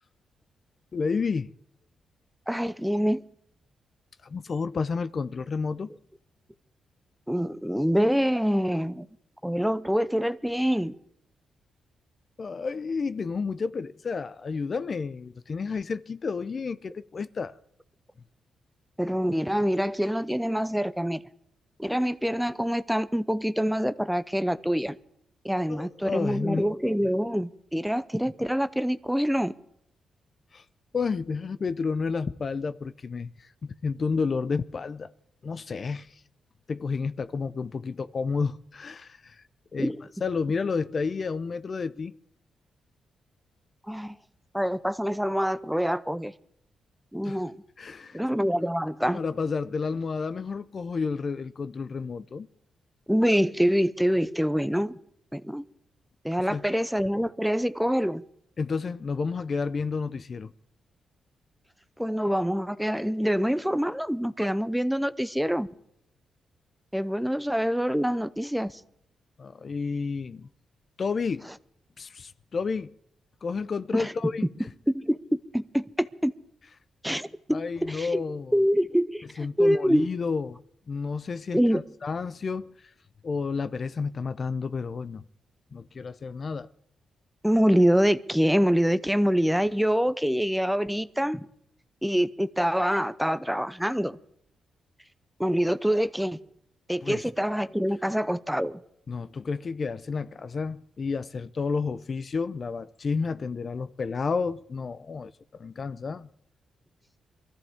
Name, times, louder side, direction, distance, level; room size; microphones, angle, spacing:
voice 1, 0.9-1.5 4.2-5.9 12.4-17.6 25.7-26.7 30.5-30.6 30.9-35.1 35.4-36.1 36.7-39.4 39.7-39.9 40.2-42.1 47.2-47.4 47.8-48.2 49.1-52.5 56.5-56.7 58.6-60.5 69.4-70.5 71.0-71.5 72.0-72.9 73.4-74.7 77.5-78.6 79.4-80.6 80.9-82.7 83.2-85.2 85.7-86.7 97.0-97.2 99.1-106.3, left 4 dB, 45° left, 0.5 m, -31 dB
voice 2, 2.5-3.2 7.3-9.1 9.4-10.9 19.0-21.2 21.8-25.0 25.4-29.5 39.8-40.0 43.9-44.2 44.5-46.3 47.1-47.6 48.1-49.2 53.1-54.9 55.3-55.6 56.2-58.2 62.0-65.7 66.9-68.7 73.9-74.1 74.9-76.3 77.0-78.1 78.5-80.1 81.5-81.8 87.4-91.5 92.0-94.2 95.4-96.4 96.9-98.8, equal, ahead, 0.6 m, -25 dB
23.0 x 14.5 x 3.6 m
cardioid pair, 85°, 0 cm